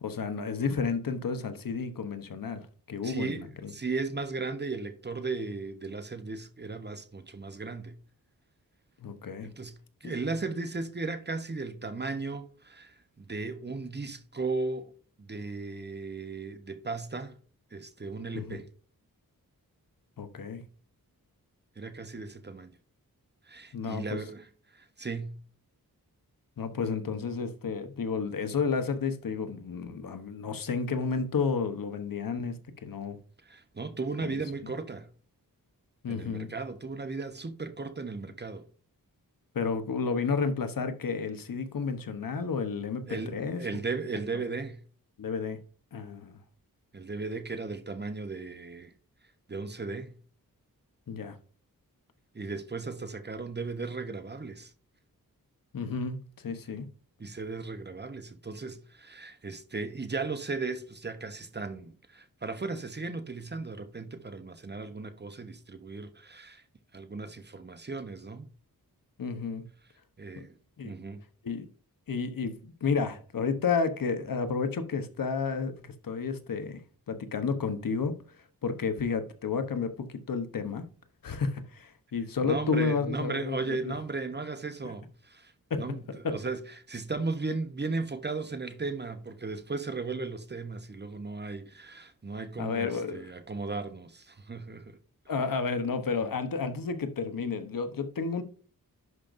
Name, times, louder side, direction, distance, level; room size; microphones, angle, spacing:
voice 1, 0.0-3.7 9.0-9.5 10.0-10.1 18.3-18.6 20.2-20.6 23.7-24.2 26.6-33.2 34.2-34.4 36.0-36.5 39.5-43.8 45.2-45.6 45.9-46.4 51.1-51.4 55.7-56.9 69.2-69.7 70.8-70.9 71.4-71.7 72.1-76.8 77.1-78.1 78.6-80.8 81.2-84.0 85.7-85.8 86.2-86.4 92.6-93.3 95.3-98.4, left 5 dB, 65° left, 1.0 m, -31 dB
voice 2, 3.0-8.0 9.4-14.9 15.2-17.3 17.7-18.7 21.8-22.7 23.5-24.5 24.7-25.4 33.4-35.1 36.1-38.7 43.1-44.8 46.9-48.9 49.5-50.1 52.3-54.7 57.2-66.6 66.9-68.5 70.2-70.5 70.8-71.2 82.4-86.6 86.9-95.0, right 3 dB, 30° right, 0.9 m, -36 dB
11.0 x 5.1 x 2.6 m
wide cardioid pair, 75°, 36 cm